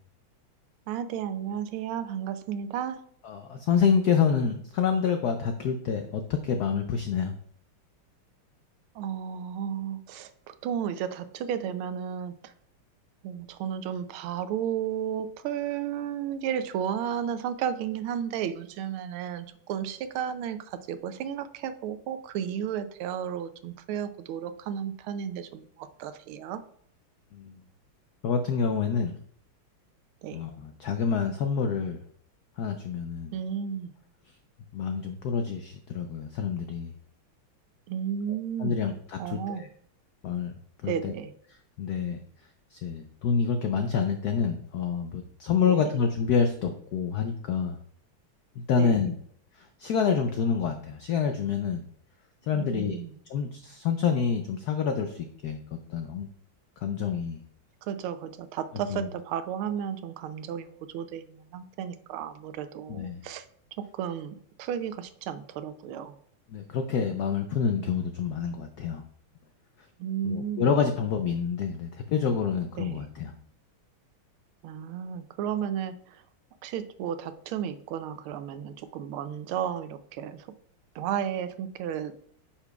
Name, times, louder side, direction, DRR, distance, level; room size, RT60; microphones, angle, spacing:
voice 1, 0.9-3.0 8.9-12.5 13.2-26.6 30.2-30.4 33.3-33.9 37.9-38.9 39.2-39.7 40.8-41.3 45.6-46.0 48.7-49.0 52.5-53.1 57.8-63.4 63.9-66.1 70.0-70.7 72.8-73.1 74.6-76.2 76.6-80.5 80.9-82.1, right 9 dB, 80° right, 11 dB, 1.4 m, -33 dB
voice 2, 3.2-7.3 27.3-27.5 28.2-29.1 30.3-32.0 32.6-33.3 34.7-36.9 38.6-39.7 40.2-40.5 40.8-41.1 41.8-42.2 42.7-47.8 48.6-49.1 49.8-51.8 52.4-53.0 53.3-56.3 56.8-57.4 58.9-59.1 62.9-63.2 66.5-69.0 70.2-73.3, left 6 dB, 90° left, 6 dB, 0.8 m, -27 dB
9.7 x 5.9 x 2.3 m, 0.64 s
omnidirectional pair, 2.3 m